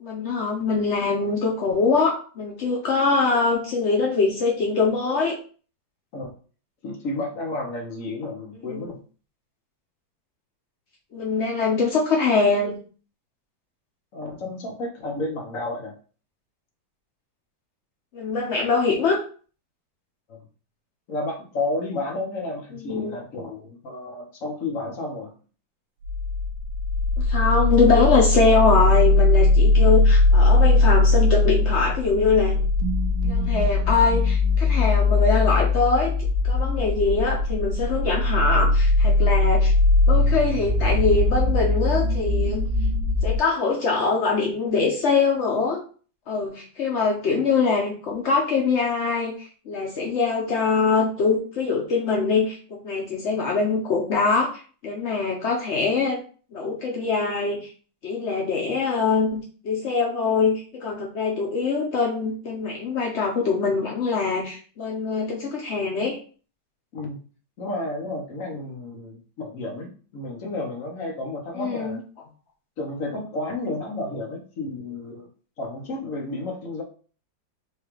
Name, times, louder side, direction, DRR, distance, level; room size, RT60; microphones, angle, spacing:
voice 1, 0.0-5.4 8.7-8.9 11.1-12.8 18.1-19.2 22.7-23.1 27.3-32.6 33.2-39.7 40.1-42.6 43.2-45.8 46.3-54.5 54.8-56.2 56.5-57.7 58.0-66.2 71.6-72.0, left 4 dB, 80° left, -1 dB, 0.6 m, -23 dB
voice 2, 6.8-9.0 14.1-15.9 20.3-20.4 21.1-25.3 66.9-67.2 67.6-72.0 72.8-75.3 75.6-76.8, left 2 dB, 55° left, 1 dB, 1.1 m, -31 dB
sound 1, 26.0-43.4, left 2 dB, 80° right, 1.4 m, -20 dB
4.8 x 2.3 x 3.0 m, 0.40 s
omnidirectional pair, 2.1 m